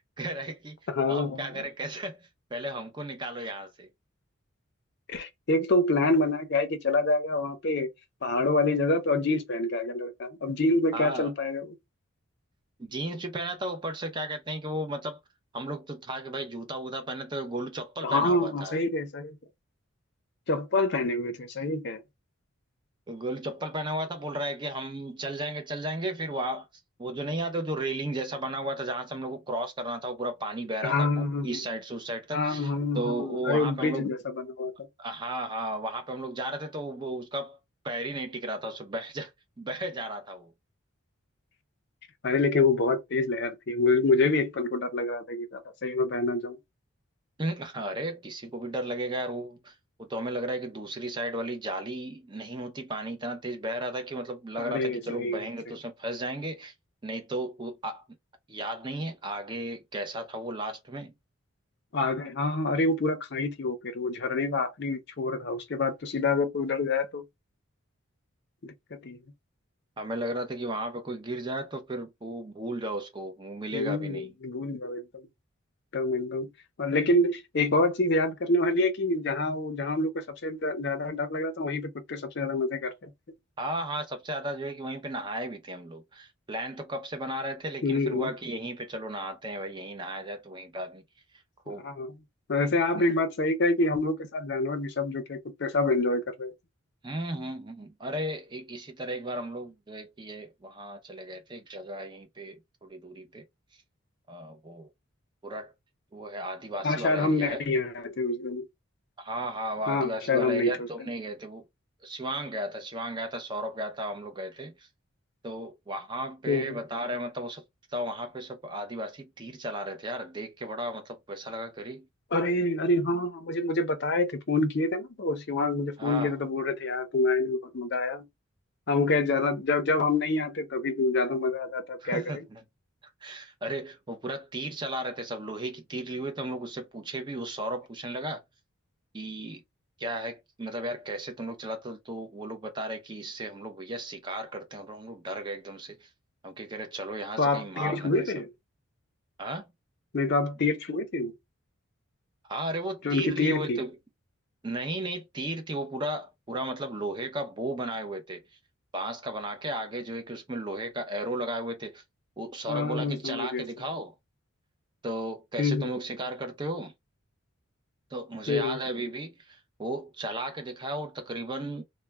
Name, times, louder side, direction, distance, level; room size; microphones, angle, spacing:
voice 1, 0.2-0.8 1.1-3.9 10.9-11.3 12.8-15.2 15.5-18.8 23.1-26.7 27.0-34.1 35.0-37.6 37.8-39.3 39.6-40.5 47.4-56.7 57.0-58.0 58.5-61.1 70.0-74.3 83.6-91.0 91.7-91.9 92.9-93.1 97.0-103.5 104.3-104.9 105.4-105.7 106.1-107.6 109.2-111.6 112.0-114.9 115.4-117.6 117.9-122.1 126.0-126.3 132.0-132.6 133.2-138.4 139.1-139.6 140.0-146.1 146.4-148.4 149.4-149.7 152.5-153.9 154.6-158.4 158.9-162.0 162.4-164.1 165.0-166.9 168.1-171.8, right 1 dB, 20° right, 0.5 m, -34 dB
voice 2, 0.9-1.5 5.1-7.9 8.2-11.8 18.0-19.4 20.5-22.0 30.8-31.6 32.3-34.7 42.2-46.6 54.6-55.4 61.9-67.2 68.6-69.2 73.7-75.1 75.9-76.5 76.8-83.1 87.8-88.3 91.7-92.2 92.5-96.5 106.8-108.7 109.9-110.9 116.5-116.8 122.3-128.3 128.9-132.2 147.4-148.5 150.1-151.3 153.0-153.8 162.7-163.6 165.6-165.9 168.5-168.8, left 2 dB, 55° left, 0.5 m, -27 dB
2.3 x 2.1 x 3.1 m
head